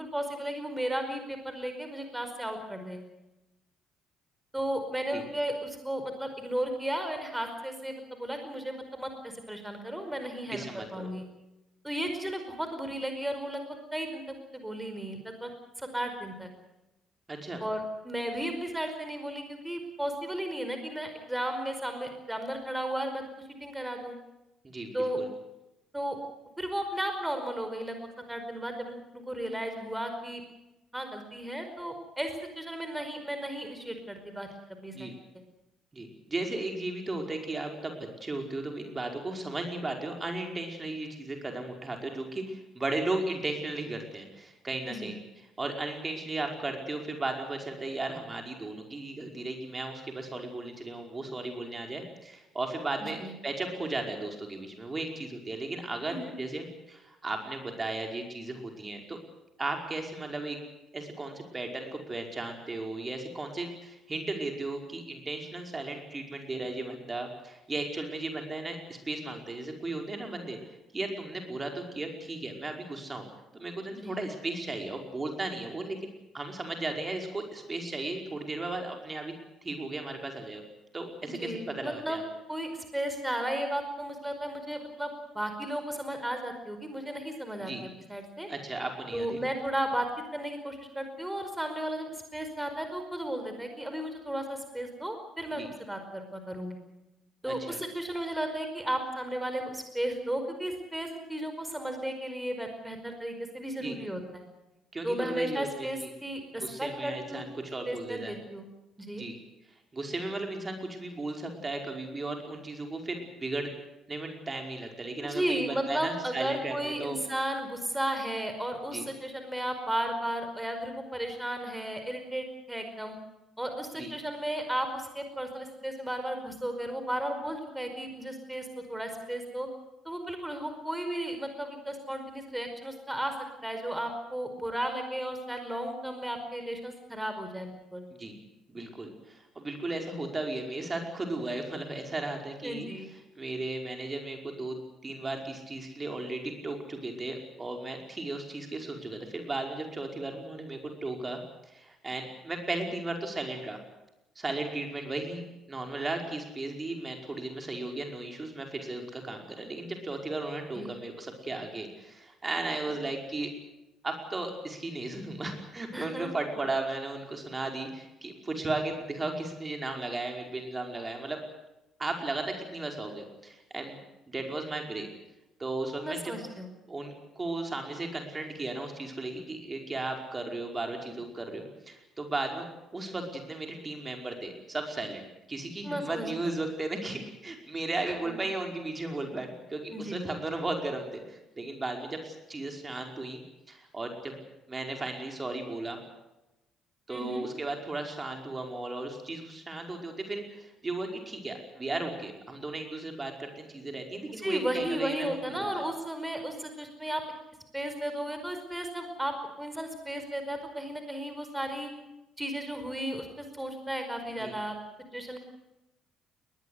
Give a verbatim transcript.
Possible है कि वो मेरा भी पेपर लेके मुझे क्लास से आउट कर दें। तो मैंने जी। उनके उसको मतलब इग्नोर किया, मैंने हाथ से ऐसे मतलब बोला कि मुझे मतलब मत ऐसे परेशान करो, मैं नहीं हेल्प डिस्टर्ब कर मत करो। पाऊँगी। तो ये चीज़ उन्हें बहुत बुरी लगी और वो लगभग कई दिन तक मुझसे बोली ही नहीं, लगभग सात आठ दिन तक। अच्छा। और मैं भी अपनी साइड से नहीं बोली क्योंकि पॉसिबल ही नहीं है ना कि मैं एग्ज़ाम में सामने एग्ज़ामिनर खड़ा हुआ है और मैं उसको चीटिंग करा दूँ। जी, तो बिल्कुल। तो फिर वो अपने आप नॉर्मल हो गई लगभग सात आठ दिन बाद जब उन उनको रियलाइज़ हुआ कि हाँ, गलती है, तो ऐसी सिचुएशन में नहीं मैं नहीं इनिशिएट करती बातचीत अपनी जी। साइड से। जी, जैसे एक ये भी तो होता है कि आप तब बच्चे होते हो तो इन बातों को समझ नहीं पाते हो, अनइंटेंशनली ये चीज़ें कदम उठाते हो जो कि बड़े लोग इंटेंशनली करते हैं कहीं न कहीं, जी, और अनइंटेंशनली आप करते हो, फिर बाद में पता चलता है यार हमारी दोनों की ही गलती रही कि मैं उसके पास सॉरी बोलने चले जाऊँ, वो सॉरी बोलने आ जाए और फिर बाद में जी। पैचअप हो जाता है दोस्तों के बीच में, वो एक चीज़ होती है। लेकिन हुँ, अगर हुँ। जैसे आपने बताया ये चीज़ें होती हैं, तो आप कैसे मतलब एक ऐसे कौन से पैटर्न को पहचानते हो या ऐसे कौन से हिंट लेते हो कि इंटेंशनल साइलेंट ट्रीटमेंट दे रहा है ये बंदा, या एक्चुअल में ये बंदा है ना स्पेस मांगता है? जैसे कोई होते हैं ना बंदे कि यार तुमने बुरा तो किया, ठीक है मैं अभी गुस्सा हूँ, तो मेरे को तो जी। थोड़ा स्पेस चाहिए, और बोलता नहीं है वो, लेकिन हम समझ जाते हैं यार इसको स्पेस चाहिए, थोड़ी देर बाद अपने आप ही ठीक हो गया, हमारे पास आ जाएगा। तो ऐसे जी, कैसे पता लगाते हैं आप? मतलब कोई स्पेस चाह रहा है ये बात तो मुझे लगता है मुझे मतलब बाकी लोगों को समझ आ जाती होगी, मुझे नहीं समझ जी। आती अपनी साइड से। अच्छा, आपको नहीं तो आती। मैं थोड़ा बातचीत करने की कोशिश करती हूँ और सामने वाला जब स्पेस चाहता है तो वो खुद बोल देता है कि अभी मुझे थोड़ा-सा स्पेस दो, फिर मैं जी। तुमसे बात करूँगा करूँगी। तो उस अच्छा। सिचुएशन में मुझे लगता है कि आप सामने वाले को स्पेस दो क्योंकि स्पेस चीज़ों को समझने के लिए बेह बेहतर तरीके से भी जी, ज़रूरी होता है। तो क्योंकि मैं कभी कभी हमेशा होते हैं स्पेस कि की गुस्से रिस्पेक्ट में करती हूँ, इंसान कुछ और स्पेस बोल मैं देता है। देती हूँ। जी। जी, गुस्से में मतलब इंसान कुछ भी बोल सकता है कभी भी, और उन चीज़ों को फिर बिगड़ने में टाइम नहीं लगता। लेकिन अगर कोई जी, बंदा है ना मतलब अगर साइलेंट रहता है कोई तो इंसान गुस्सा है और उस जी, सिचुएशन में आप बार-बार या फिर वो परेशान है, इरिटेट है एकदम और उस जी, सिचुएशन में आप उसके पर्सनल स्पेस में बार-बार घुसोगे और वो बार-बार बोल चुका है कि मुझे स्पेस दो, थोड़ा स्पेस दो, तो वो बिल्कुल वो कोई भी मतलब एकदम स्पॉन्टेनियस रिएक्शन उसका आ सकता है जो आपको बुरा लगे और शायद लॉन्ग टर्म में आपके रिलेशंस खराब हो जाएँ बिल्कुल। जी, बिल्कुल। और बिल्कुल ऐसा होता भी है, मेरे साथ खुद हुआ है। मतलब ऐसा रहा था कि जी। मेरे मैनेजर मेरे को दो तीन बार किसी चीज़ के लिए ऑलरेडी टोक चुके थे, और मैं ठीक है उस चीज़ के सुन चुका था। फिर बाद में जब चौथी बार उन्होंने मेरे को टोका, एंड मैं पहले तीन बार तो साइलेंट रहा। साइलेंट ट्रीटमेंट वही नॉर्मल रहा कि स्पेस दी, मैं थोड़ी देर में सही हो गया, नो इश्यूज़, मैं फिर से उनका काम करा। लेकिन जब चौथी बार उन्होंने टोका जी। मेरे को सबके आगे, एंड आई वाज़ लाइक कि अब तो इसकी नहीं सुनूँगा। मैं उन पे फट पड़ा, मैंने उनको सुना दी कि पूछवा के दिखाओ किसने ये नाम लगाया है, मेरे पे इल्ज़ाम लगाया है। मतलब आप लगातार कितनी बार सहोगे? And that was my break. तो उस वक़्त मैं मैं जब समझती हूँ। उनको सामने से कन्फ्रंट किया ना उस चीज़ को लेके कि ये क्या आप कर रहे हो, बार-बार चीज़ों को कर रहे हो। तो बाद में उस वक़्त जितने मेरे टीम मेंबर थे, सब साइलेंट। किसी की मैं हिम्मत नहीं हुई समझती उस हूँ। वक़्त है ना कि मेरे आगे बोल पाएँ या उनके बीच में बोल पाएँ, क्योंकि उस जी। वक़्त हम दोनों बहुत गरम थे। लेकिन बाद में जब चीज़ें शांत हुई और जब मैंने फाइनली सॉरी बोला, तो हुँ, हुँ। उसके बाद थोड़ा शांत हुआ माहौल, और उस चीज़ को शांत होते-होते फिर ये हुआ कि ठीक है, वी आर ओके। हम दोनों एक-दूसरे से बात करते हैं, चीज़ें रहती हैं, लेकिन वो जी, एक कहीं वही न कहीं वही ना होता है ना वो और था। उस समय उस सिचुएशन में आप स्पेस दे दोगे तो स्पेस जब आप कोई इंसान स्पेस लेता है तो कहीं न कहीं वो सारी चीज़ें जो हुई उस पे सोचता है काफ़ी जी। ज़्यादा सिचुएशन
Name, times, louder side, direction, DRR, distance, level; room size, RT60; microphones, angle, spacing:
voice 1, 0.0-3.0 4.5-11.3 11.8-13.6 13.9-15.5 15.8-16.5 17.6-24.2 24.9-25.2 25.9-26.2 26.6-28.0 28.3-30.4 30.9-34.5 34.8-35.1 44.8-45.1 53.0-53.3 56.1-56.3 73.9-74.2 81.2-82.2 82.5-88.5 89.1-96.8 97.4-104.4 105.0-107.5 107.9-108.6 109.0-109.2 115.2-123.2 123.6-129.7 130.0-133.3 133.6-138.0 142.6-143.1 160.7-160.9 165.9-166.3 176.0-176.7 185.8-186.3 188.2-188.4 189.9-190.2 197.1-197.5 204.4-207.2 207.7-211.9 212.4-214.8 215.1-215.4, right 1 dB, 10° right, 6 dB, 5.0 m, -34 dB
voice 2, 10.5-11.1 17.3-17.6 24.6-25.3 34.9-35.1 35.9-59.2 59.6-60.6 60.9-73.3 73.5-76.1 76.3-79.3 79.6-80.6 80.9-82.2 87.6-87.8 88.5-89.4 95.6-95.7 97.5-97.8 103.8-104.0 104.9-106.1 106.6-108.3 109.2-109.4 109.9-113.7 114.1-117.2 118.9-119.0 124.0-124.1 138.1-138.4 138.7-142.9 143.4-144.8 145.0-151.4 151.7-153.8 154.4-163.5 164.0-171.4 172.0-174.0 174.3-175.1 175.6-176.2 176.9-182.6 182.9-185.2 185.5-194.4 194.7-196.0 197.1-205.7 214.4-214.5, right 2 dB, 25° right, 3 dB, 5.2 m, -35 dB
21.5 x 20.5 x 8.2 m, 0.97 s
hypercardioid pair, 50°, 0 cm